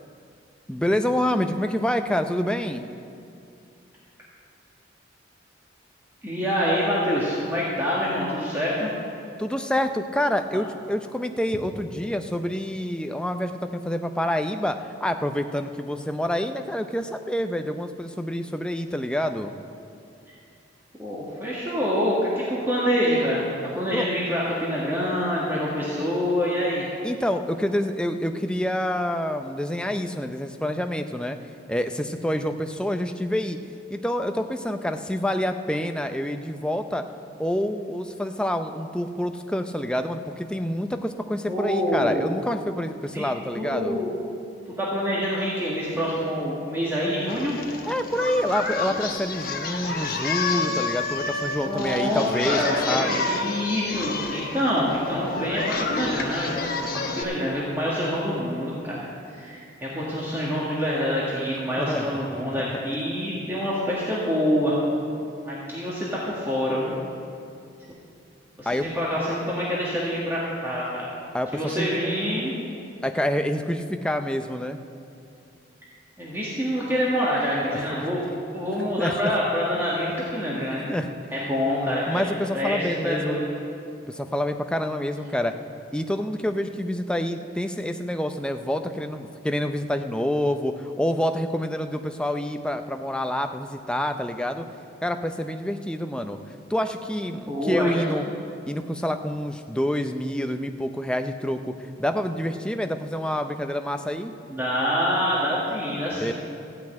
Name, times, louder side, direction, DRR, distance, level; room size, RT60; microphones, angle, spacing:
voice 1, 0.7-2.9 9.4-19.5 23.9-24.1 27.0-31.4 31.7-33.6 33.9-37.0 37.4-44.0 47.8-53.3 61.8-62.2 68.7-68.9 71.3-71.9 73.0-74.8 77.7-78.1 79.0-79.3 80.9-81.1 82.1-83.4 84.1-85.5 85.9-94.7 95.0-96.4 96.7-98.2 98.7-101.6 102.0-104.3 106.2-106.3, equal, 5° left, 7 dB, 0.5 m, -27 dB
voice 2, 6.2-8.9 21.0-23.5 23.7-26.8 41.5-42.3 43.1-43.2 43.5-44.1 44.8-47.5 51.6-64.8 65.4-66.9 68.6-71.1 71.5-72.5 76.2-78.2 78.5-80.9 81.3-82.2 82.5-83.6 97.5-98.3 104.5-106.3, equal, 15° right, -7 dB, 1.7 m, -26 dB
Singing, 47.3-57.2, left 3 dB, 50° left, 1.1 m, -29 dB
14.5 x 6.0 x 8.8 m, 2.5 s
head